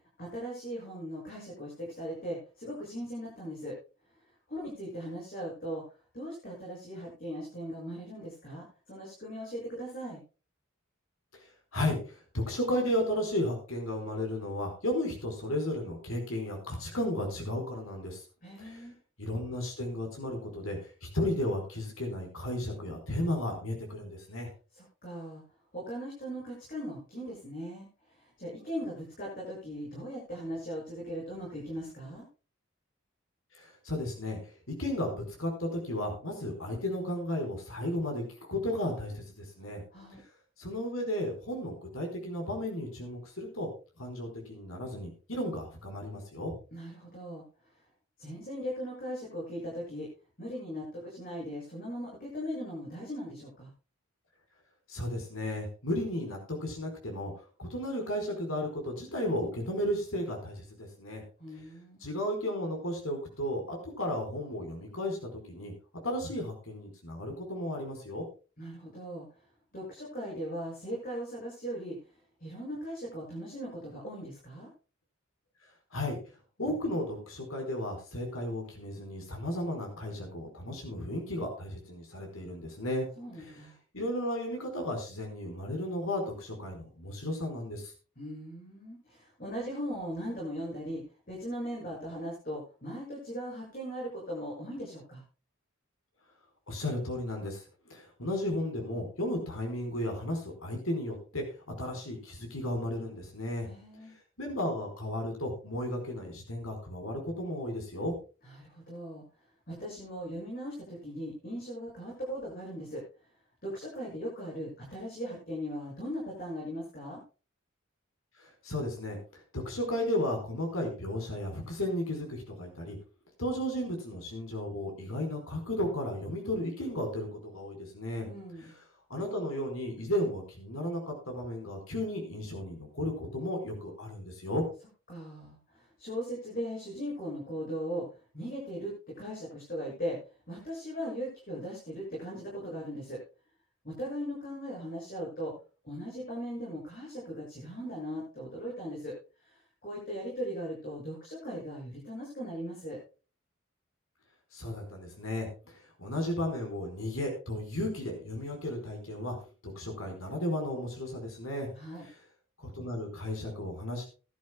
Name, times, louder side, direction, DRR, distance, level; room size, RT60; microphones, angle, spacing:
voice 1, 0.2-3.8 4.5-5.8 6.1-10.2 18.4-18.9 24.7-25.4 25.7-27.9 28.1-32.3 39.9-40.2 46.7-47.4 48.2-50.1 50.4-53.7 61.4-62.0 68.6-69.3 69.7-72.0 72.4-74.7 83.2-83.7 88.2-95.2 103.7-104.1 108.4-109.2 109.7-113.0 113.6-117.2 128.3-128.7 135.1-138.1 138.3-140.2 140.5-143.2 143.8-145.5 145.8-149.2 149.4-153.0 161.7-162.0, equal, 45° left, -3 dB, 6.8 m, -39 dB
voice 2, 11.7-18.2 18.6-18.9 19.2-24.5 33.5-34.4 34.7-39.8 40.6-43.7 44.0-46.5 54.9-61.2 62.0-65.7 66.0-68.3 75.9-76.2 76.6-83.1 83.4-83.7 83.9-87.9 96.7-101.4 101.8-103.7 104.4-108.1 118.4-123.0 123.4-128.3 128.6-128.7 129.1-134.6 154.5-159.3 159.6-161.7 162.0-162.1 162.6-164.0, left 1 dB, 85° left, 2 dB, 4.7 m, -34 dB
20.0 x 12.0 x 2.3 m, 0.35 s
head